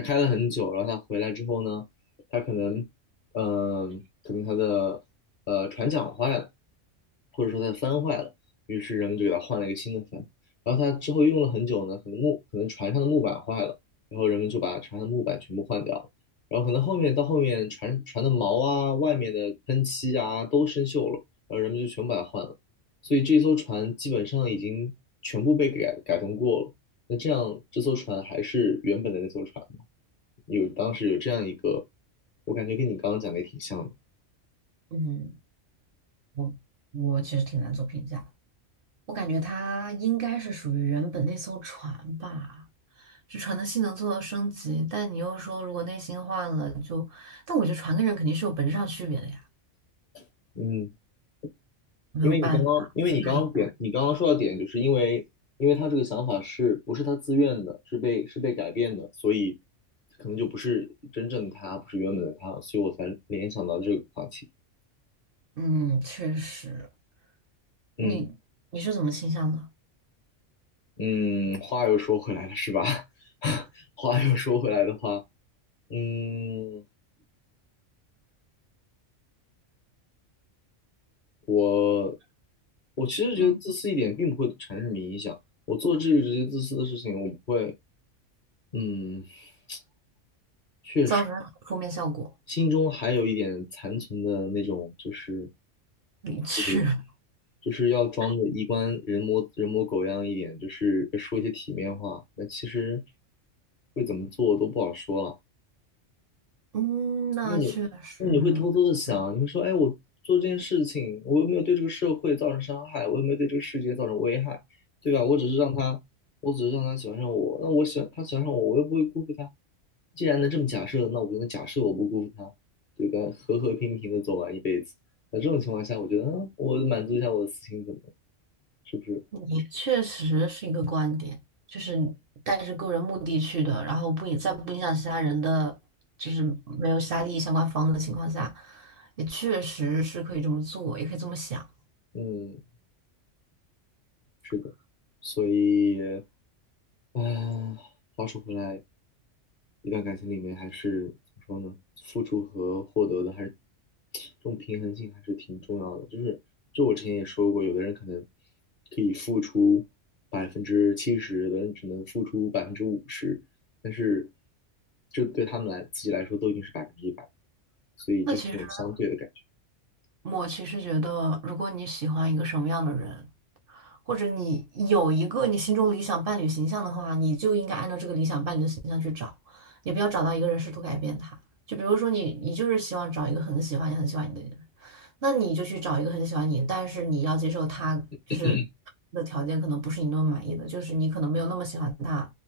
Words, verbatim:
开了很久，然后他回来之后呢，他可能，嗯、呃可能他的呃船桨坏了，或者说他的帆坏了，于是人们就给他换了一个新的帆。然后他之后用了很久呢，可能木可能船上的木板坏了，然后人们就把船上的木板全部换掉了。然后可能后面到后面船船的锚啊、外面的喷漆啊都生锈了，然后人们就全部把它换了。所以这艘船基本上已经全部被改改动过了。那这样这艘船还是原本的那艘船吗？有当时有这样一个，我感觉跟你刚刚讲的也挺像的。嗯，我我其实挺难做评价的。我感觉它应该是属于原本那艘船吧，就船的性能做到升级，但你又说如果内心换了就，但我觉得船跟人肯定是有本质上区别的呀，嗯，没有因为你刚办法。刚，因为你刚刚点，你刚刚说的点，就是因为，因为他这个想法是不是他自愿的，是被是被改变的，所以可能就不是真正的他，不是原本的他，所以我才联想到这个话题。嗯，确实，嗯你你是怎么倾向的？嗯，话又说回来了，是吧？话又说回来的话，嗯，我我其实觉得自私一点并不会产生什么影响。我做这这些自私的事情，我不会，嗯，确实。造成负面效果，心中还有一点残存的那种，就是理智。就是要装的衣冠人模人模狗样一点，就是说一些体面话。那其实会怎么做都不好说了。嗯，那你那确那你会实，偷偷的想，你会说，哎，我做这件事情，我又没有对这个社会造成伤害，我又没有对这个世界造成危害，对吧？我只是让他，我只是让他喜欢上我，那我喜欢他喜欢上我，我又不会辜负他。既然能这么假设，那我就能假设我不辜负他，对吧？和和平平的走完一辈子。在这种情况下，我觉得，嗯，我满足一下我的私心，怎么样？是不是？你确实是一个观点，就是带着个人目的去的，然后不影在不影响其他人的，就是没有其他利益相关方的情况下，也确实是可以这么做，也可以这么想。嗯，是的。所以，啊，话说回来，一段感情里面还是怎么说呢？付出和获得的还是这种平衡性还是挺重要的。就是，就我之前也说过，有的人可能可以付出百分之七十，有的人只能付出百分之五十，但是这对他们来自己来说都已经是百分之一百，所以那其实就是这种相对的感觉。我其实觉得，如果你喜欢一个什么样的人，或者你有一个你心中理想伴侣形象的话，你就应该按照这个理想伴侣的形象去找，你不要找到一个人试图改变他。就比如说你，你就是希望找一个很喜欢你、很喜欢你的人，那你就去找一个很喜欢你，但是你要接受他就是的条件可能不是你那么满意的，就是你可能没有那么喜欢他，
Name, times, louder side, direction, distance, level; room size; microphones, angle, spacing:
voice 1, 0.0-1.8 2.3-2.9 3.3-5.0 5.5-6.5 7.4-8.3 8.7-10.2 10.7-13.7 14.1-16.1 16.5-21.2 21.5-22.5 23.0-24.9 25.2-26.7 27.1-29.6 30.5-31.8 32.5-33.9 50.1-50.2 50.6-50.9 52.2-55.2 55.6-59.6 60.2-64.5 68.0-68.2 71.0-73.0 73.4-75.2 75.9-76.8 81.5-82.2 83.0-85.4 85.7-87.7 88.7-89.8 90.8-91.2 92.5-95.5 96.5-96.9 97.6-103.0 104.0-105.4 107.4-107.8 108.2-110.0 110.2-114.6 115.0-116.0 116.4-119.5 120.1-122.5 123.0-124.9 125.3-127.9 128.9-129.2 136.2-136.3 142.1-142.6 144.4-144.6 145.2-146.2 147.1-147.9 148.2-148.8 149.8-151.1 151.5-151.7 152.0-153.5 154.1-156.4 156.7-158.2 158.9-159.9 160.3-163.4 163.8-164.3 165.1-167.3 168.0-169.3 188.3-188.6, left 5 dB, 50° left, 0.8 m, -27 dB
voice 2, 34.9-35.3 36.4-36.6 36.9-38.2 39.1-42.6 43.0-49.4 52.1-52.7 53.2-53.4 65.6-66.9 68.0-68.3 68.7-69.7 83.4-83.6 91.1-92.3 96.2-97.0 98.2-98.3 106.7-108.6 129.3-131.4 131.7-132.1 132.5-135.8 136.2-141.7 168.3-168.8 170.2-173.3 173.7-181.4 181.7-188.6 189.1-192.3, right 3 dB, 60° right, 0.7 m, -28 dB
2.6 x 2.0 x 3.0 m
omnidirectional pair, 1.3 m